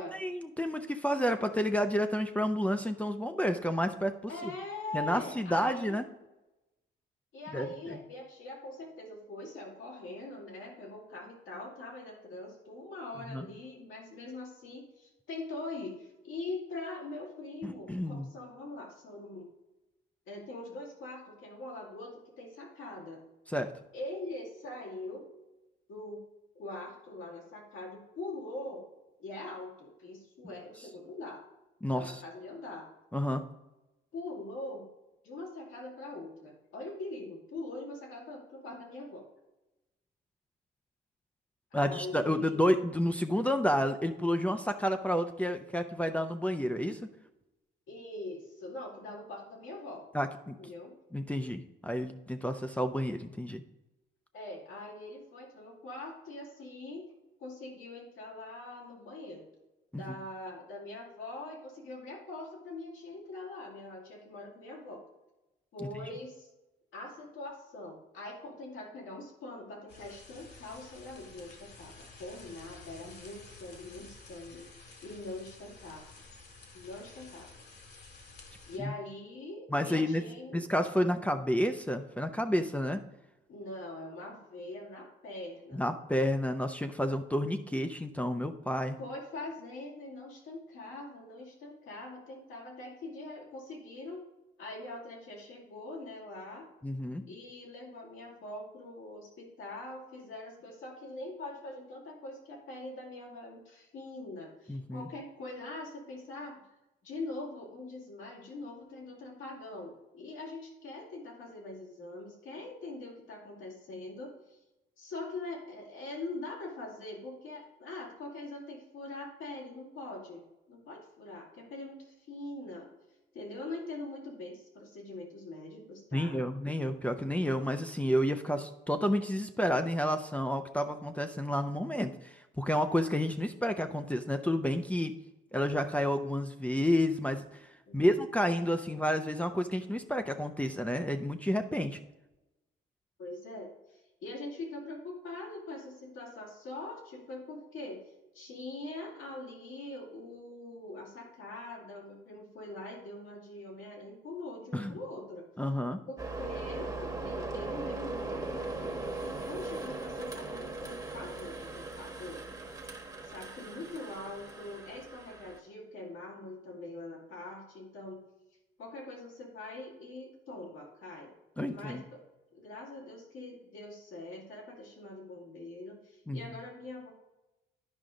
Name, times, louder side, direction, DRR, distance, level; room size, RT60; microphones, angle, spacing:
voice 1, 0.0-4.5 4.9-6.0 7.5-8.0 13.3-13.4 17.6-18.3 23.5-23.7 31.8-32.2 33.1-33.5 41.7-47.0 50.1-50.6 51.1-53.6 59.9-60.1 65.8-65.9 78.8-78.9 79.7-80.2 80.5-83.0 85.7-89.0 96.8-97.2 104.7-105.1 126.1-135.1 135.5-142.0 154.7-155.0 155.6-156.0 171.6-172.0 176.3-176.5, equal, 5° left, 5 dB, 0.5 m, -30 dB
voice 2, 4.3-6.0 7.3-19.5 20.3-23.2 23.9-25.2 25.9-26.2 26.5-28.9 29.2-31.4 31.9-32.9 34.1-34.9 35.2-39.3 41.7-42.6 47.9-50.1 50.6-50.9 54.3-57.0 57.4-59.5 60.0-65.0 65.7-66.5 66.9-76.1 76.7-77.6 78.7-80.7 83.5-85.8 89.0-94.2 94.6-96.6 97.3-106.6 107.0-114.6 115.0-120.4 120.7-122.9 123.3-126.4 137.9-138.1 143.2-148.0 148.3-155.4 156.1-162.4 163.2-168.2 168.8-171.3 171.6-172.2 172.5-177.1, left 2 dB, 80° left, -2 dB, 2.5 m, -43 dB
sound 1, 69.9-78.8, left 3 dB, 55° left, 2.0 m, -52 dB
sound 2, 156.2-165.6, right 2 dB, 20° right, 1.3 m, -39 dB
10.5 x 5.0 x 3.8 m, 0.99 s
cardioid pair, 90°, 20 cm